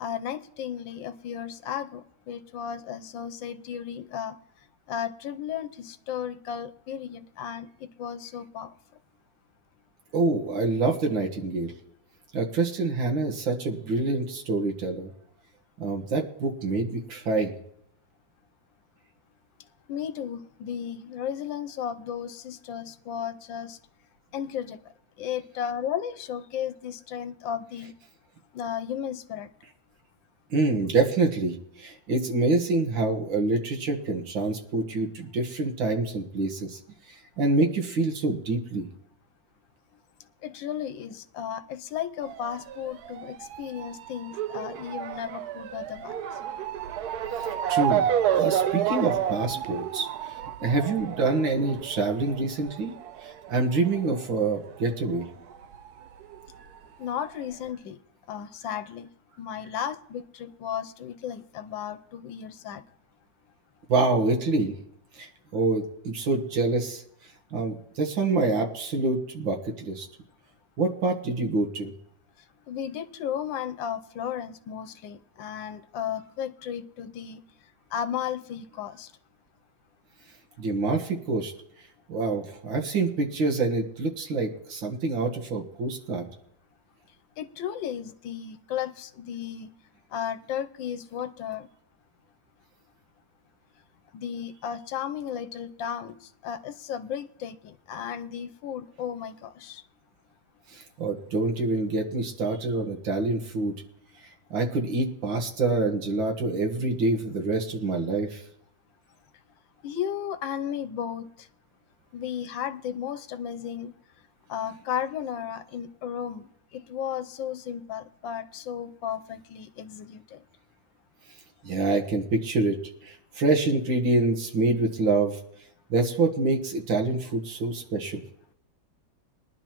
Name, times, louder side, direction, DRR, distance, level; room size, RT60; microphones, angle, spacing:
voice 1, 0.0-4.3 4.9-8.7 19.9-23.8 24.3-24.8 25.2-27.9 28.5-29.5 40.4-46.2 57.0-58.0 58.3-59.1 59.4-62.8 67.5-67.6 72.7-77.4 77.9-79.1 87.4-89.7 90.1-91.7 94.1-99.8 109.8-111.5 112.1-113.9 114.5-120.4, left 9 dB, 80° left, 10 dB, 1.4 m, -34 dB
voice 2, 10.1-11.7 12.3-15.1 15.8-17.5 30.5-36.8 37.1-38.9 47.3-48.1 48.3-52.9 53.2-55.3 63.9-64.7 65.2-67.0 67.5-70.1 70.8-71.9 80.6-81.5 82.1-86.3 100.7-103.7 104.5-108.4 121.6-122.8 123.0-125.4 125.9-128.2, right 3 dB, 85° right, 3 dB, 2.2 m, -26 dB
Motor vehicle (road) / Siren, 42.2-55.2 55.5-56.7 57.3-57.4 57.7-57.8, right 10 dB, 70° right, 1.0 m, -30 dB
21.5 x 11.0 x 3.0 m, 0.73 s
omnidirectional pair, 2.1 m